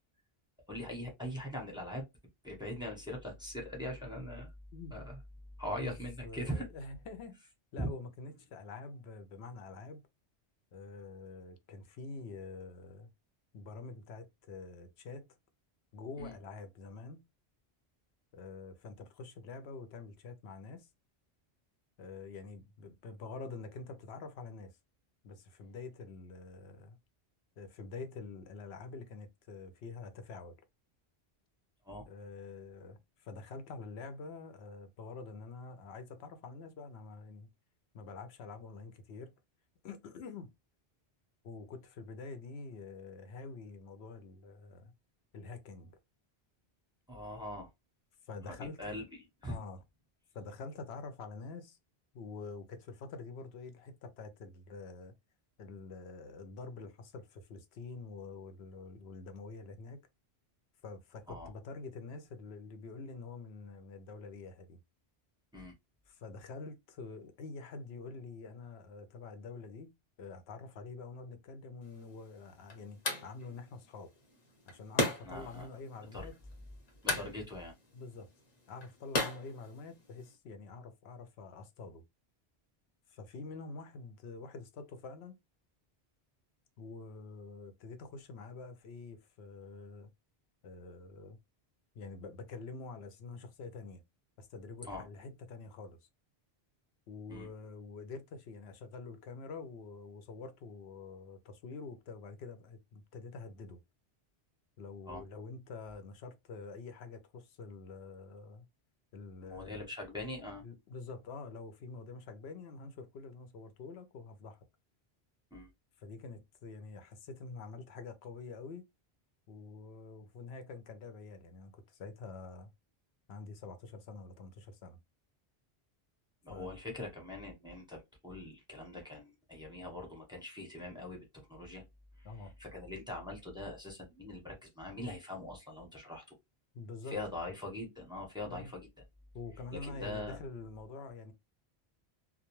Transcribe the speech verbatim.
قول لي اي اي حاجه عن الالعاب. ابعدني عن السيره بتاعت السرقه دي عشان انا آه، هعيط بص منك كده. لا، هو ما كانتش العاب بمعنى العاب. آه، كان في آه، برامج بتاعت آه، تشات جوه مم. العاب زمان. آه، فانت بتخش بلعبه وتعمل شات مع ناس. آه، يعني ب- ب- بغرض انك انت بتتعرف على ناس. بس في بدايه ال آه، في بدايه ال- الالعاب اللي كانت آه، فيها تفاعل. اه. آه، فدخلت على اللعبة آه، بغرض إن أنا عايز أتعرف على الناس بقى. أنا ما يعني ما بلعبش ألعاب أونلاين كتير. وكنت في البداية دي آه، هاوي موضوع ال- آه، الهاكينج. اه حبيب فدخلت قلبي. آه فدخلت أتعرف على ناس. و- وكانت في الفترة دي برضو إيه الحتة بتاعت ال- آه، ال- آه، الضرب اللي حصل في فلسطين و- وال- والدموية اللي هناك. ف- فكنت اه. بتارجت الناس اللي اللي بيقول لي إن هو من من الدولة دي دي. مم. فدخلت اي حد يقول لي انا تبع الدوله دي اتعرف عليه بقى ونقعد نتكلم ون... و... يعني عامله ان احنا اصحاب عشان اعرف آه. اطلع آه. منه اي بتر... معلومات. بترجيته يعني. بالظبط، اعرف اطلع منه اي معلومات بحيث يعني اعرف اعرف اصطاده. ففي منهم واحد واحد اصطادته فعلا. وابتديت اخش معاه بقى في ايه في آه، يعني ب- بكلمه على اساس ان انا شخصيه تانية. استدرجه لح- اه. لحته تانية خالص. مم. و- وقدرت أش- يعني اشغل له الكاميرا و- وصورته تصوير وبتاع. وبعد كده بقى ابتديت اهدده. لو اه. لو انت نشرت اي حاجه تخص ال المواضيع اللي ال مش عجباني اه. بالظبط. اه لو في مواضيع مش عجباني انا هنشر كل اللي انا صورته لك وهفضحك. مم. فدي كانت يعني حسيت ان انا عملت حاجه قويه قوي. و- وفي النهايه كان كان لعب عيال. يعني انا كنت ساعتها عندي سبعتاشر سنه ولا تمنتاشر سنه. ف هو الفكرة كمان ان انت بتقول الكلام ده كان اياميها برضو ما كانش فيه اهتمام قوي بالتكنولوجيا. اه فكان اللي انت عملته ده اساسا مين اللي مركز معاه، مين اللي هيفهمه اصلا لو انت شرحته؟ فئة بالظبط. ضعيفة جدا، اه فئة اه ضعيفة جدا. وكمان لكن انا يعني ده داخل الموضوع يعني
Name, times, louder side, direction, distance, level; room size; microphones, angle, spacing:
voice 1, 0.7-2.0 2.4-4.5 4.9-5.2 5.6-6.7 7.8-7.9 16.2-16.3 31.8-32.0 47.1-47.7 48.5-49.6 61.3-61.5 65.5-65.7 75.2-75.7 76.1-76.3 77.0-77.7 94.8-95.0 97.3-97.5 105.1-105.2 109.4-110.6 115.5-115.7 126.4-131.8 132.2-136.2 137.0-138.9 139.7-140.4, left 1 dB, 5° right, 0.6 m, -42 dB
voice 2, 4.7-5.0 5.7-5.9 6.2-7.4 7.7-10.0 10.7-13.1 13.5-15.3 15.9-17.2 18.3-20.9 22.0-24.8 25.2-27.0 27.6-30.5 32.1-37.5 37.9-39.4 39.8-40.5 41.4-44.9 45.3-46.0 48.3-48.8 49.4-49.8 50.3-51.8 52.1-55.1 55.6-60.1 60.8-64.8 66.1-69.9 70.2-74.1 74.7-76.3 77.9-78.3 78.7-82.0 83.1-85.4 86.8-90.1 90.6-91.4 91.9-94.0 94.4-96.0 97.1-103.8 104.8-108.7 109.1-109.9 110.6-114.6 116.0-118.9 119.5-122.7 123.3-125.0 126.5-126.7 132.2-132.5 136.7-137.2 138.5-138.7 139.3-141.3, left 4 dB, 80° left, 0.9 m, -46 dB
sound 1, 71.8-80.3, left 2 dB, 40° left, 0.8 m, -39 dB
2.3 x 2.1 x 2.9 m
omnidirectional pair, 1.1 m